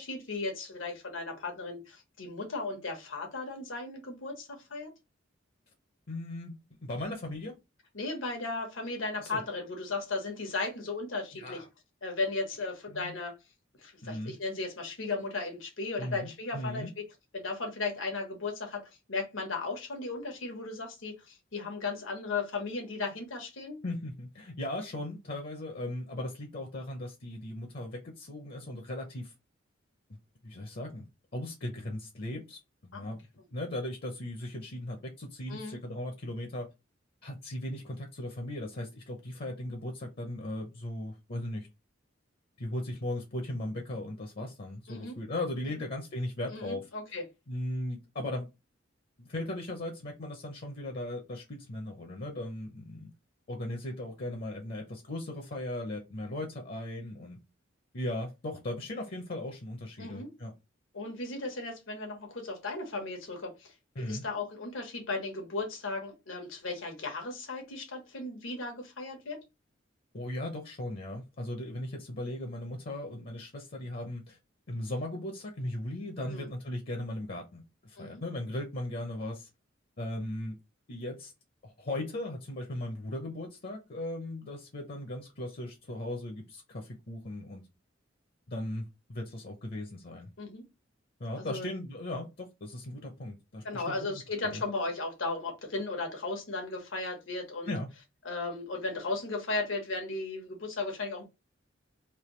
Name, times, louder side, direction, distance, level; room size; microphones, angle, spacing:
voice 1, 0.0-4.9 7.9-11.6 12.0-13.3 13.8-17.1 17.3-23.8 32.9-33.1 35.5-35.8 44.9-45.2 46.5-47.2 60.0-60.3 60.9-69.4 76.2-76.5 78.0-78.2 90.4-90.6 91.4-91.7 93.6-97.7 98.2-101.2, left 3 dB, 90° left, 1.2 m, -36 dB
voice 2, 6.1-6.5 6.8-7.5 9.2-9.4 11.3-11.7 12.9-13.2 14.0-14.3 16.0-16.9 23.8-29.3 30.4-31.1 31.3-33.2 33.5-36.7 37.2-41.7 42.6-46.9 47.5-48.5 49.2-53.1 53.5-57.4 57.9-60.5 64.0-64.2 70.1-74.4 74.7-79.5 80.0-80.6 80.9-81.3 81.6-87.6 88.5-90.3 91.2-94.2 94.5-94.6 97.7-97.9, left 1 dB, 50° left, 0.7 m, -37 dB
3.4 x 2.6 x 3.1 m
head